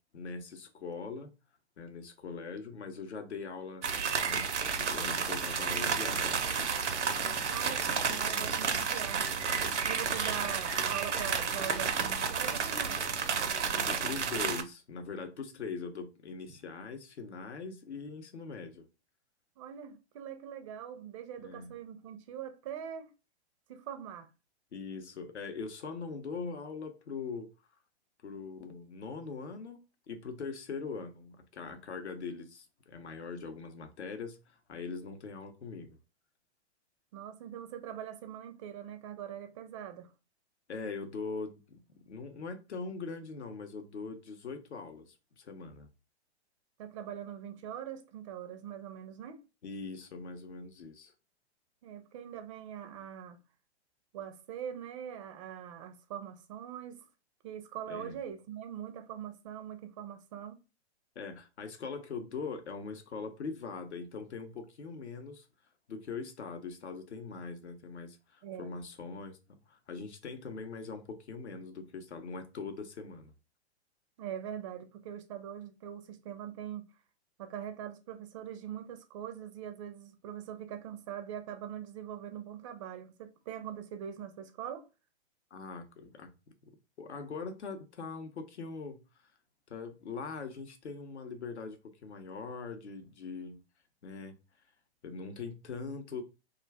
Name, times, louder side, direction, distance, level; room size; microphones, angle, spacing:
voice 1, 0.1-1.3 1.8-3.9 4.2-6.8 13.8-18.9 21.4-21.7 24.7-27.5 28.2-29.8 30.1-36.0 40.7-45.9 49.6-51.1 57.9-58.2 61.2-65.4 65.9-73.3 85.5-86.3 87.0-89.0 89.7-93.6 94.0-94.4 95.0-96.2, left 4 dB, 75° left, 0.7 m, -42 dB
sound 1, 3.8-14.6, right 6 dB, 85° right, 0.6 m, -31 dB
voice 2, 7.4-9.4 9.9-13.1 19.6-23.1 23.7-24.3 37.1-40.1 46.8-49.4 51.8-53.4 54.1-57.0 57.4-60.6 68.4-68.8 74.2-76.8 77.4-84.8, right 9 dB, 30° right, 0.4 m, -42 dB
2.3 x 2.3 x 3.2 m
figure-of-eight pair, 110°, 34 cm